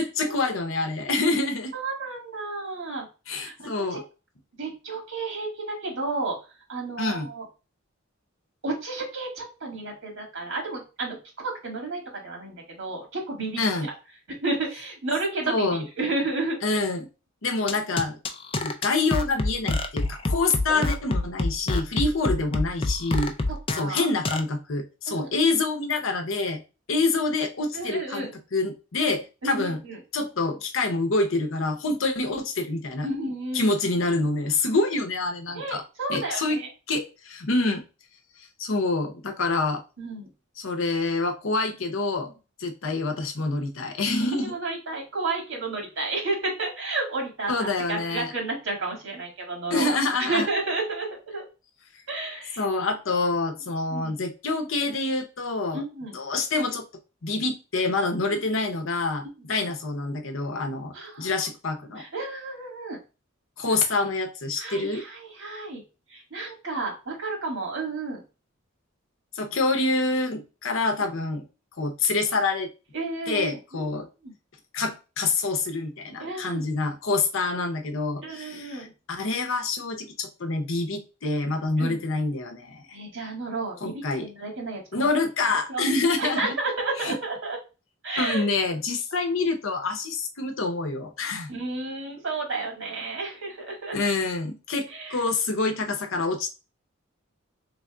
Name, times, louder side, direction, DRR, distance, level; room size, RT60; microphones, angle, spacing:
voice 1, 0.0-1.7 3.3-4.0 7.0-7.3 13.6-13.9 15.5-15.8 16.6-17.1 17.4-18.2 18.6-23.3 23.8-26.6 26.9-29.8 30.1-33.1 33.5-35.8 36.1-36.6 36.9-37.8 38.6-39.8 40.6-42.3 42.6-44.5 47.5-48.3 49.7-50.5 52.6-55.8 56.1-56.9 57.2-62.0 63.6-65.0 69.3-71.5 71.8-72.7 73.3-74.1 74.7-82.8 83.8-84.3 84.9-86.5 87.0-87.2 88.2-91.5 93.9-96.5, left 3 dB, 70° left, 5 dB, 0.7 m, -26 dB
voice 2, 1.7-3.0 3.3-4.0 4.6-7.5 8.6-13.9 14.4-16.8 23.8-24.1 25.1-25.3 27.7-28.3 29.4-30.0 33.0-33.7 35.5-36.7 40.0-40.3 44.3-49.9 50.2-51.4 52.1-52.7 53.9-54.2 55.7-56.2 58.3-58.4 59.4-59.5 60.9-61.5 62.0-63.0 64.6-65.8 66.1-68.2 72.9-74.0 74.2-74.3 76.2-76.6 78.2-78.9 81.8-82.0 82.9-85.1 85.4-85.9 86.2-87.6 88.0-88.4 91.5-94.0 94.9-95.2, right 3 dB, 70° right, 0 dB, 1.7 m, -32 dB
sound 1, 17.7-24.4, left 2 dB, 25° left, 0.4 m, -26 dB
3.8 x 3.4 x 2.2 m, 0.30 s
head